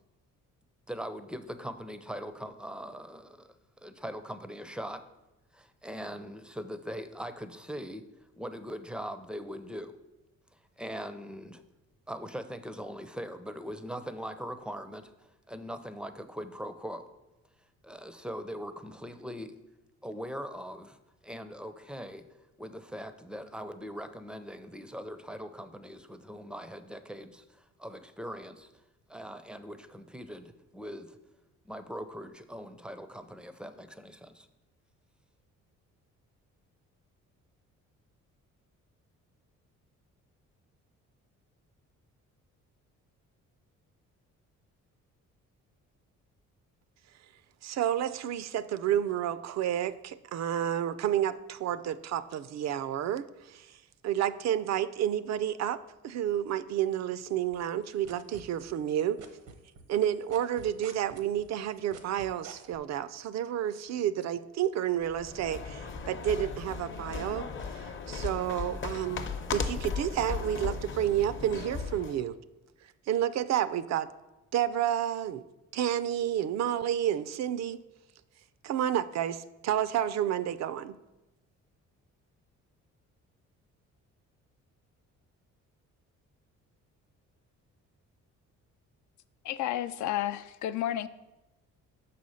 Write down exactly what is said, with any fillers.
that I would give the company title, com uh, title company a shot, and so that they, I could see what a good job they would do, and uh, which I think is only fair, but it was nothing like a requirement and nothing like a quid pro quo. Uh, so they were completely aware of and okay with the fact that I would be recommending these other title companies with whom I had decades of experience uh, and which competed with my brokerage-owned title company, if that makes any sense. So let's reset the room real quick. Uh, we're coming up toward the top of the hour. I'd like to invite anybody up who might be in the listening lounge. We'd love to hear from you. And in order to do that, we need to have your bios filled out. So there were a few that I think are in real estate, but didn't have a bio. So um, if you could do that, we'd love to bring you up and hear from you. And look at that, we've got Deborah and Tammy and Molly and Cindy. Come on up, guys. Tell us how's your Monday going. Hey guys, uh, good morning.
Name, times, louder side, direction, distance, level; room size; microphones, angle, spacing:
voice 1, 0.9-3.5 3.8-5.0 5.5-8.0 8.4-9.9 10.8-11.6 12.1-17.0 17.8-19.5 20.0-21.0 21.2-22.2 22.6-28.7 29.1-31.2 31.7-34.5, equal, 5° right, 0.4 m, -41 dB
voice 2, 47.6-53.7 54.0-55.8 56.0-59.2 59.9-72.4 73.1-74.1 74.5-75.4 75.7-77.8 78.6-80.9, right 10 dB, 60° right, 0.4 m, -30 dB
sound 1, 57.5-58.9 59.2-62.8, right 6 dB, 85° right, 0.9 m, -48 dB
sound 2, 65.0-72.2, left 5 dB, 40° left, 0.7 m, -37 dB
voice 3, 89.4-91.1, left 12 dB, 70° left, 0.4 m, -31 dB
5.9 x 4.2 x 6.3 m
cardioid pair, 90°, 30 cm